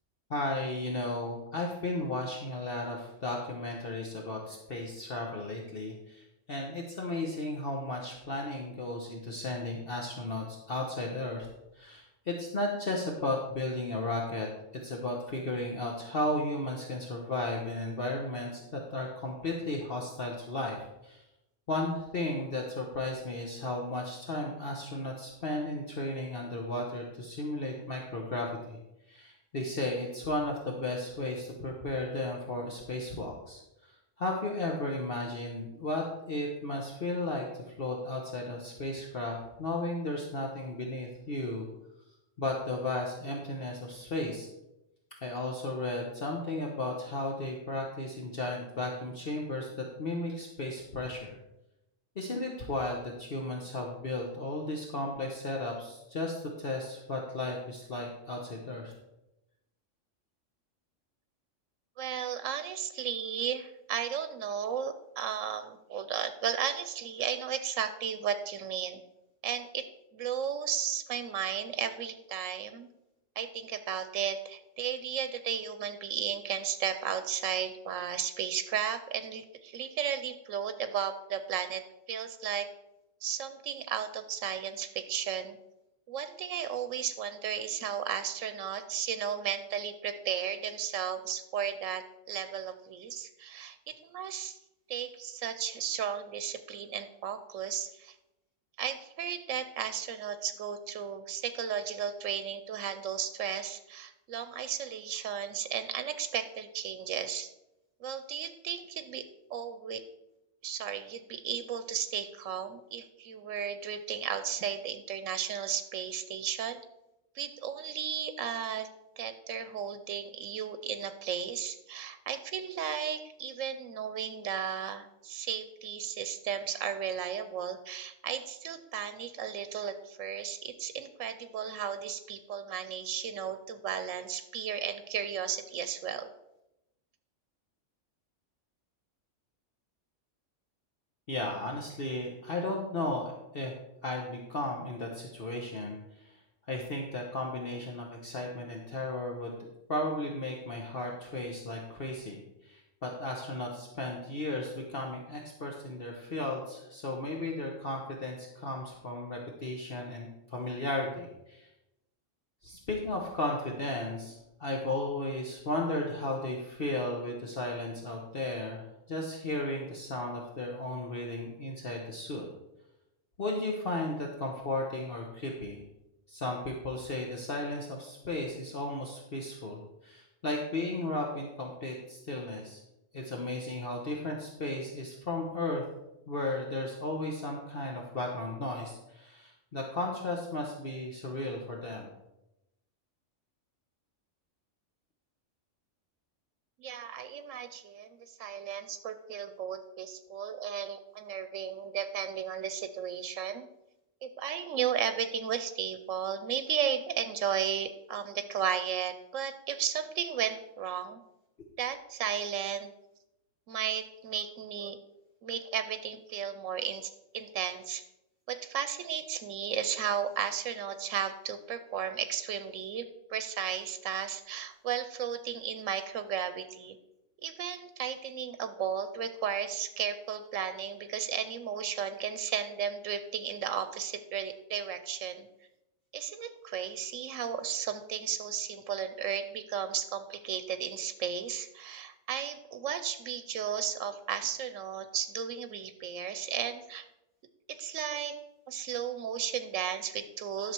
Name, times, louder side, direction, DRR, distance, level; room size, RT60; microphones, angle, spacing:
voice 1, 0.3-11.5 11.7-14.5 14.8-21.2 21.7-28.8 29.1-41.7 42.4-44.5 45.2-49.7 50.0-51.4 52.2-58.9 141.3-143.7 144.0-146.4 146.7-149.6 149.9-161.7 162.6-172.5 173.4-175.8 176.3-182.8 183.1-185.8 186.3-192.1, left 2 dB, 50° left, 0 dB, 1.3 m, -35 dB
voice 2, 62.0-69.0 69.4-69.9 70.1-72.9 73.4-82.7 83.2-85.6 86.1-94.6 94.9-98.1 98.8-107.5 108.0-109.2 109.5-110.0 110.6-116.8 117.4-118.9 119.2-136.3 196.8-203.7 204.2-211.2 211.8-212.9 213.7-215.0 215.4-218.0 218.5-227.0 227.4-235.5 236.1-247.0 247.7-248.4 248.7-250.7, right 8 dB, 85° right, 10 dB, 1.0 m, -34 dB
11.5 x 6.4 x 4.5 m, 0.89 s
omnidirectional pair, 1.3 m